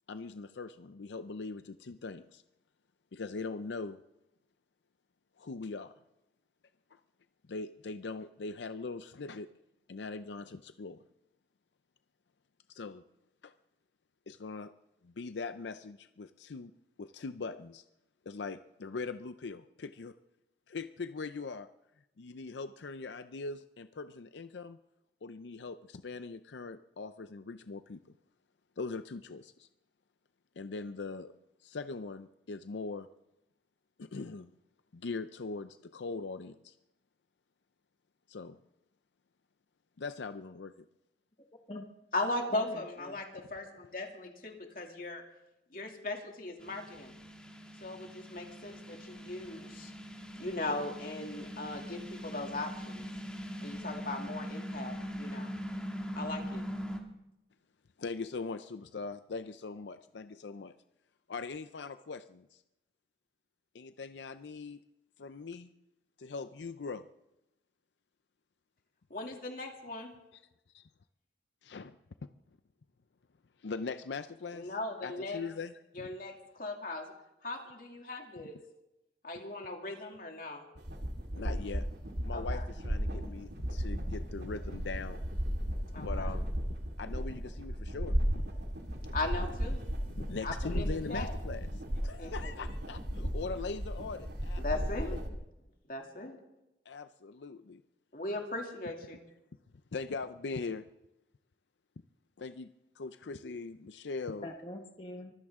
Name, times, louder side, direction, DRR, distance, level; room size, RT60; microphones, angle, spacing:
voice 1, 0.1-2.4 3.1-4.0 5.4-5.9 6.9-7.0 7.5-9.5 9.9-11.0 12.7-13.0 13.4-13.5 14.3-14.7 15.0-16.7 17.0-17.8 18.3-20.1 20.7-21.7 22.2-24.8 25.2-28.0 28.8-29.7 30.6-31.3 31.6-33.1 34.0-34.5 34.9-36.7 38.3-38.6 40.0-40.9 43.3-43.7 58.0-60.7 61.3-62.6 63.7-64.8 65.2-65.7 66.2-67.1 70.7-70.9 71.6-72.0 73.6-74.7 75.0-76.1 78.4-78.5 81.4-81.9 82.2-85.2 86.0-86.6 87.0-88.2 89.4-89.5 90.1-95.2 96.9-97.8 99.9-100.8 102.4-102.7 103.0-104.5, left 4 dB, 90° left, 11 dB, 0.5 m, -41 dB
voice 2, 41.4-41.9 42.5-43.2 103.4-103.5 104.4-105.3, left 1 dB, 30° left, 3 dB, 1.2 m, -44 dB
voice 3, 42.1-45.2 45.7-47.1 47.8-49.9 50.4-53.0 53.6-55.5 56.2-56.6 69.1-70.1 74.5-75.4 76.0-77.1 77.4-78.6 79.2-80.7 82.3-82.6 85.9-86.3 89.1-89.8 90.4-91.4 92.2-92.5 94.6-95.2 95.9-96.4 98.1-99.2, left 2 dB, 50° left, 2 dB, 2.6 m, -38 dB
sound 1, 46.6-57.0, equal, 5° left, 2.0 m, -42 dB
sound 2, 80.8-95.3, equal, 80° right, 2.3 m, -35 dB
24.0 x 15.0 x 3.7 m, 0.90 s
head